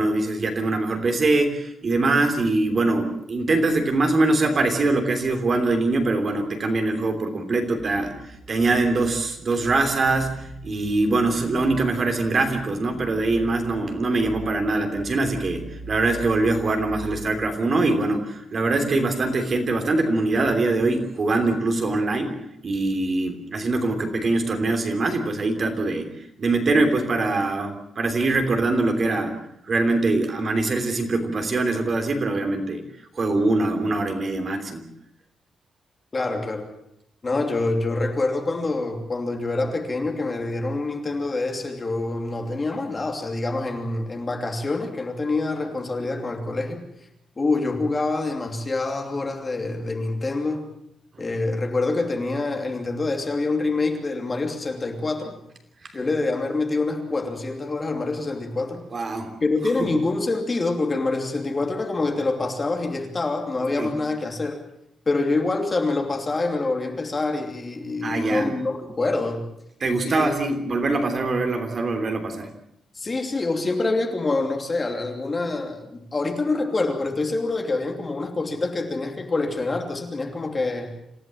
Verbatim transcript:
dices, ya tengo una mejor P C y demás, y bueno, intentas de que más o menos sea parecido a lo que has ido jugando de niño, pero bueno, te cambian el juego por completo, te, te añaden dos, dos razas, y bueno, la única mejora es en gráficos, ¿no? Pero de ahí en más no, no me llamó para nada la atención, así que la verdad es que volví a jugar nomás al StarCraft uno, y bueno, la verdad es que hay bastante gente, bastante comunidad a día de hoy jugando incluso online, y haciendo como que pequeños torneos y demás, y pues ahí trato de, de meterme pues para, para seguir recordando lo que era realmente amanecerse sin preocupaciones o cosas así, pero obviamente juego una, una hora y media máximo. Claro, claro. No, yo, yo recuerdo cuando, cuando yo era pequeño que me dieron un Nintendo D S, yo no tenía más nada, o sea, digamos en, en vacaciones, que no tenía responsabilidad con el colegio, uh, yo jugaba demasiadas horas de, de Nintendo. Eh, recuerdo que tenía el Nintendo D S, había un remake del Mario sesenta y cuatro. Yo le debía haber metido unas cuatrocientas horas al Mario sesenta y cuatro. Wow. Que no tiene ningún sentido, porque el Mario sesenta y cuatro era como que te lo pasabas y ya estaba, no había más nada que hacer. Pero yo igual, o sea, me lo pasaba y me lo volví a empezar y, y ah, ya. No, no recuerdo. ¿Te gustaba así, sí, volverlo a pasar, volverlo a pasar, volverlo a pasar? Sí, sí, o siempre había como, no sé, alguna... Ahorita no recuerdo, pero estoy seguro de que habían como unas cositas que tenías que coleccionar, entonces tenías como que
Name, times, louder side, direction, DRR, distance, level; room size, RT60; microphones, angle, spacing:
voice 1, 0.0-8.1 8.5-22.4 22.6-26.1 26.4-29.3 29.7-32.8 33.2-34.8 58.9-59.3 63.7-63.9 68.0-68.5 69.8-72.5, right 2 dB, 35° right, 5 dB, 3.1 m, -23 dB
sound 1, 7.8-17.3, right 3 dB, 10° right, 3.9 m, -42 dB
voice 2, 36.1-36.7 37.2-46.8 47.4-50.7 51.2-55.4 55.9-58.8 59.4-64.6 65.1-69.5 70.0-70.3 72.9-81.0, left 3 dB, 25° left, 3 dB, 2.9 m, -26 dB
27.5 x 15.5 x 7.7 m, 0.76 s
wide cardioid pair, 175°, 0 cm